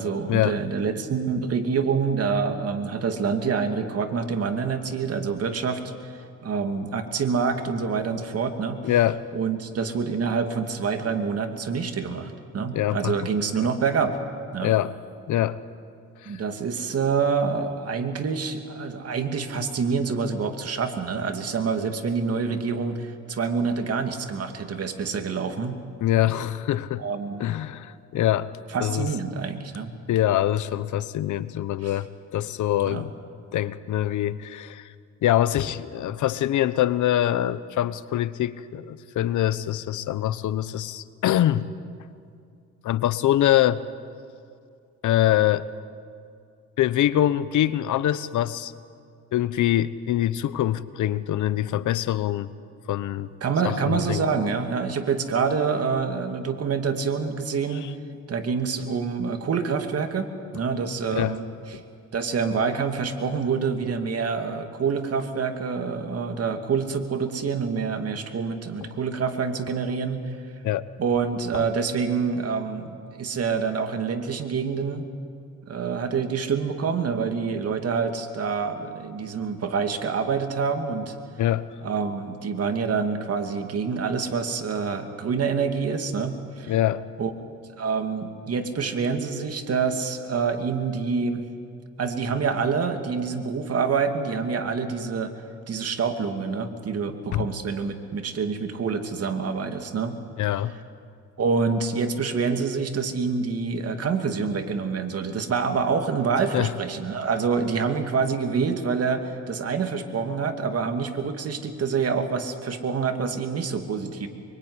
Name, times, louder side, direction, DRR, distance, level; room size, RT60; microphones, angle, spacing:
voice 1, 0.0-8.8 9.3-14.2 14.5-14.7 16.3-25.8 27.0-27.4 28.7-29.9 31.8-31.9 32.9-33.1 53.4-57.9 58.3-61.8 62.1-70.2 71.0-75.1 75.7-81.2 81.8-86.7 87.2-87.3 87.8-91.4 92.0-95.3 95.7-100.2 101.4-114.3, right 5 dB, 50° right, 6 dB, 2.6 m, -27 dB
voice 2, 8.8-9.2 12.7-13.1 14.6-14.9 15.3-15.6 16.2-16.3 26.0-27.0 27.4-28.5 28.8-29.1 30.1-33.1 33.5-34.8 35.2-41.7 42.8-43.8 45.0-45.7 46.8-48.7 49.3-52.5 52.9-53.3 53.6-54.2 61.1-61.3 61.7-61.8 70.6-70.8 81.4-81.7 86.7-87.0 97.3-97.5 100.4-100.8 106.5-106.7, left 12 dB, 75° left, 15 dB, 1.0 m, -24 dB
24.5 x 23.0 x 9.8 m, 2.3 s
cardioid pair, 90°, 30 cm